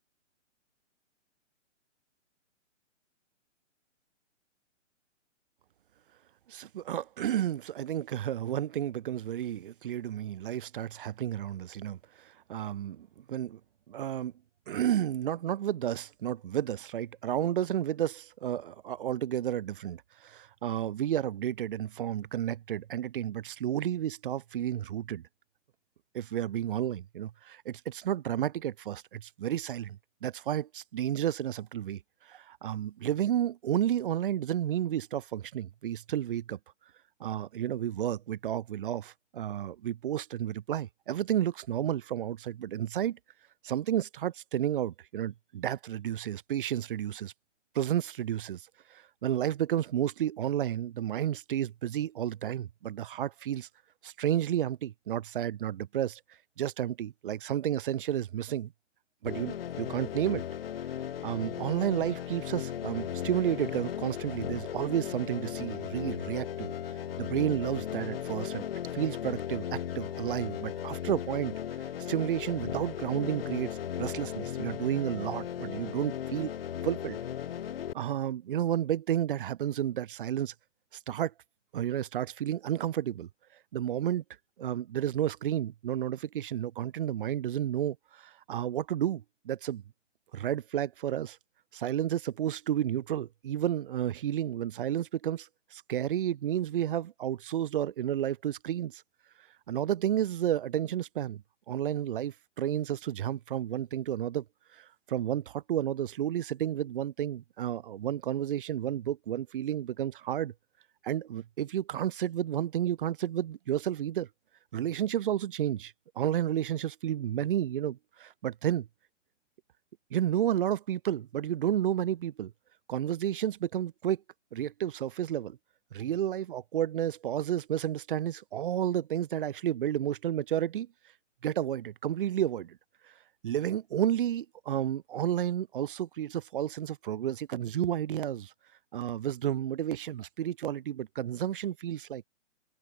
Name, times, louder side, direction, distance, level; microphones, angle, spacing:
voice 1, 6.5-13.6 13.9-14.3 14.7-25.2 26.1-36.6 37.2-43.2 43.6-47.3 47.7-53.7 54.0-56.2 56.6-58.7 59.2-60.4 61.2-66.7 67.2-68.6 68.9-71.5 72.1-76.5 76.8-77.2 77.9-80.5 81.1-81.3 81.7-83.3 83.7-84.2 84.6-89.8 90.3-91.4 91.7-99.0 99.7-101.4 101.7-104.4 104.7-110.5 111.0-114.3 114.7-118.9 120.1-122.5 122.9-124.2 124.5-125.6 125.9-130.9 131.4-132.8 133.4-138.5 138.9-142.2, right 11 dB, 45° right, 1.6 m, -31 dB
sound 1, 59.3-77.9, left 10 dB, 50° left, 0.5 m, -36 dB
figure-of-eight pair, 135°, 38 cm